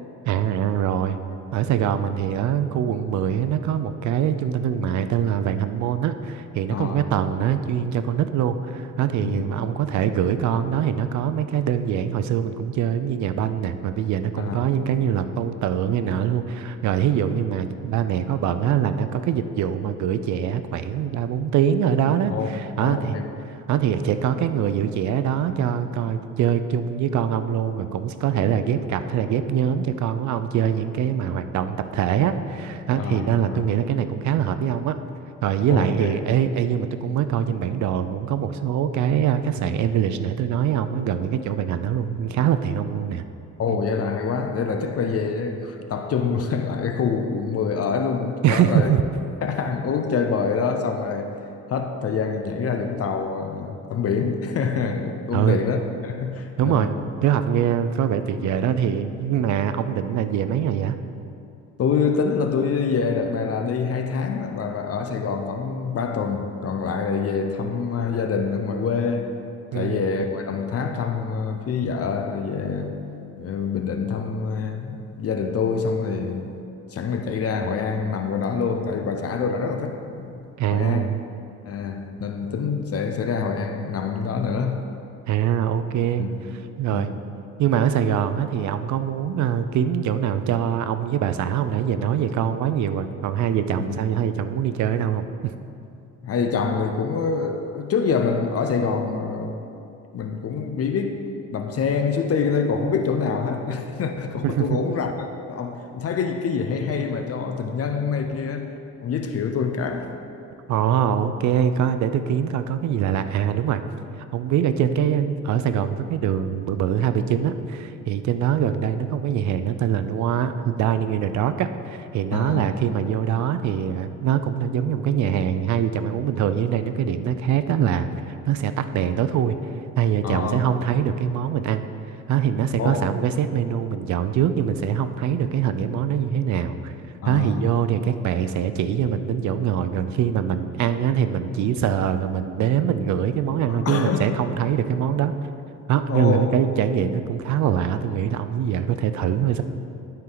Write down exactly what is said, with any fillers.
À, rồi, ở Sài Gòn mình thì ở khu quận mười á, nó có một cái trung tâm thương mại tên là Vạn Hạnh Mall á, thì nó có một cái Ờ, tầng nó chuyên cho con nít luôn. Đó thì mà ông có thể gửi con đó thì nó có mấy cái đơn giản hồi xưa mình cũng chơi giống như nhà banh nè, mà bây giờ nó cũng có à, những cái như là tô tượng hay nọ luôn. Rồi ví dụ như mà ba mẹ có bận á là nó có cái dịch vụ mà gửi trẻ khoảng ba bốn tiếng ở đó đó. ồ, Đó thì ok. đó thì sẽ có cái người giữ trẻ ở đó cho coi chơi chung với con ông luôn, rồi cũng có thể là ghép cặp hay là ghép nhóm cho con của ông chơi những cái mà hoạt động tập thể á. Đó, thì À, nên là tôi nghĩ là cái này cũng khá là hợp với ông á. Rồi với lại thì ok. ê, ê, nhưng mà tôi cũng mới coi trên bản đồ cũng có một số cái à, khách sạn Em Village nữa tôi nói với ông á, gần cái chỗ bạn hành đó luôn, khá là tiện ông luôn nè. Ồ, vậy là hay quá. Vậy là chắc là về tập trung lại cái khu quận mười ở luôn. Đó rồi ăn uống chơi bời đó xong rồi hết thời gian thì nhảy ra Vũng Tàu ờ, tắm biển. Cũng Ừ, tiện đó. đúng rồi, kế hoạch nghe có vẻ tuyệt vời đó. Thì nhưng mà ông định là về mấy ngày vậy? Tôi tính là tôi về đợt này là đi hai tháng và, và ở Sài Gòn khoảng ba tuần, còn lại là về thăm ờ, gia đình ở ngoài quê, Ừ. chạy về ngoài Đồng Tháp thăm ờ, phía vợ, rồi về ờ, Bình Định thăm ờ, gia đình tôi, xong thì sẵn là chạy ra Hội An nằm ngoài đó luôn, tại vì bà xã tôi là rất là thích Hội An. À, À, nên tính sẽ sẽ ra Hội An nằm trong đó nữa. à, ok. Ừ. Rồi, nhưng mà ở Sài Gòn á, thì ông có muốn ờ, kiếm chỗ nào cho ông với bà xã không? Nãy giờ nói về con quá nhiều rồi. Còn hai vợ chồng sao? Hai vợ chồng muốn đi chơi ở đâu không? Hai vợ chồng thì cũng ờ, trước giờ mình ở Sài Gòn ờ, mình cũng chỉ biết Đầm Sen, Suối Tiên thôi, còn không biết chỗ nào hết. Còn mình cũng không rành. Ông thấy cái gì cái gì hay hay mà cho tình nhân này kia, ông giới thiệu tôi cái. Ồ, ok, có để tôi kiếm coi có cái gì là lạ. À đúng rồi. Ông biết ở trên cái ở Sài Gòn có cái đường bự bự hai mươi chín á, thì trên đó gần đây nó có một cái nhà hàng nó tên là Noa Dining in the Dark á. Thì nó là À, khi mà vô đó thì nó cũng là giống như một cái nhà hàng hai vợ chồng ăn uống bình thường, như đây nó cái điểm nó khác á là nó sẽ tắt đèn tối thui, hai vợ chồng sẽ ờ, không thấy được cái món mình ăn. Đó thì nó sẽ ồ, có sẵn một cái set menu mình chọn trước, nhưng mình sẽ không thấy được cái hình cái món nó như thế nào. Đó thì à, vô thì các bạn sẽ chỉ cho mình đến chỗ ngồi, rồi khi mà mình ăn á, thì mình chỉ sờ rồi mình đếm mình ngửi cái món ăn thôi, chứ mình sẽ không thấy được cái món đó. Đó ồ. nên là cái trải nghiệm nó cũng khá là lạ, tôi nghĩ là ông với vợ có thể thử thôi sao.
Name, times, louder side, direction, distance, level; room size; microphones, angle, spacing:
voice 1, 0.3-1.2 1.5-23.2 23.7-35.0 35.4-43.2 43.7-43.8 48.4-49.0 55.3-55.6 56.6-56.9 57.2-61.0 69.7-70.0 80.6-81.3 85.3-86.3 86.8-87.1 87.6-95.5 104.4-104.8 110.7-113.8 114.3-129.6 130.0-131.9 132.3-136.9 137.3-145.3 145.9-149.6, right 9 dB, 70° right, 0.5 m, -23 dB
voice 2, 6.7-7.0 9.2-9.4 14.4-14.6 22.3-22.5 22.8-23.3 33.0-33.6 35.7-36.1 43.6-48.9 49.4-51.3 51.7-57.0 61.8-69.3 69.7-73.0 73.4-76.6 76.9-80.4 80.7-81.1 81.7-84.9 86.2-86.4 86.9-87.2 93.8-94.0 96.2-99.6 100.1-101.2 101.5-108.7 109.0-110.2 122.3-122.6 130.2-130.7 132.8-133.1 137.2-137.6 143.7-144.4 146.1-146.6, left 5 dB, 50° left, 0.7 m, -26 dB
12.5 x 4.5 x 3.9 m
cardioid pair, 90°, 30 cm